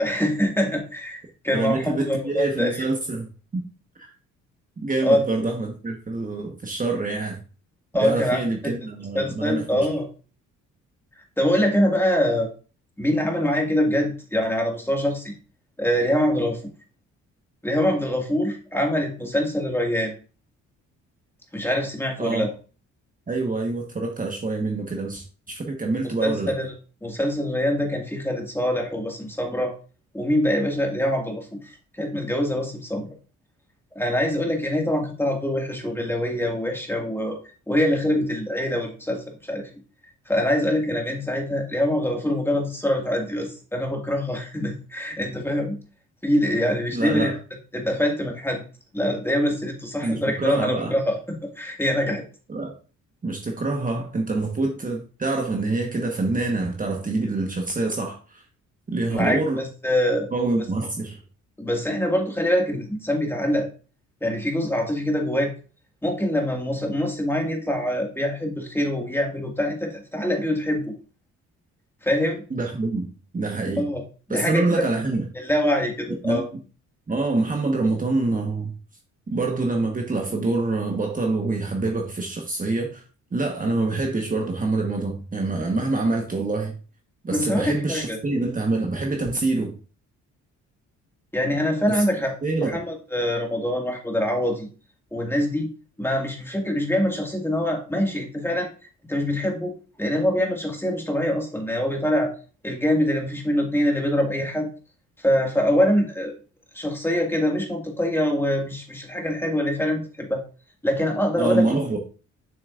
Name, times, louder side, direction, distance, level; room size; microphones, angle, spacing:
voice 1, 0.0-2.9 5.0-5.2 7.9-8.7 9.1-10.1 11.2-12.5 13.0-15.3 15.8-16.6 17.6-20.2 21.5-22.5 26.0-26.7 27.0-29.7 30.1-33.1 33.9-37.4 37.7-39.7 40.3-45.8 46.2-47.4 47.7-48.6 48.9-51.2 51.4-52.2 59.1-60.3 61.6-63.7 64.2-65.5 66.0-70.9 72.0-72.4 73.8-74.0 74.3-74.8 75.3-76.5 87.3-88.2 91.3-92.4 92.6-94.7 95.1-95.7 96.0-98.7 99.1-99.7 100.0-102.3 102.6-104.7 105.2-106.3 106.7-110.4 110.8-111.8, left 1 dB, 10° left, 2.1 m, -24 dB
voice 2, 1.5-3.3 3.5-3.6 4.0-4.1 4.8-7.4 8.0-9.9 22.2-22.5 23.3-26.5 46.9-47.4 50.0-50.9 52.5-52.8 53.2-58.4 58.9-59.6 60.3-61.2 72.5-73.1 73.3-73.8 74.3-75.2 76.2-76.4 77.1-78.7 79.3-83.0 83.3-86.7 87.2-89.7 92.4-92.8 111.4-112.0, right 3 dB, 25° right, 1.3 m, -26 dB
7.3 x 6.1 x 2.5 m
cardioid pair, 90°, 30 cm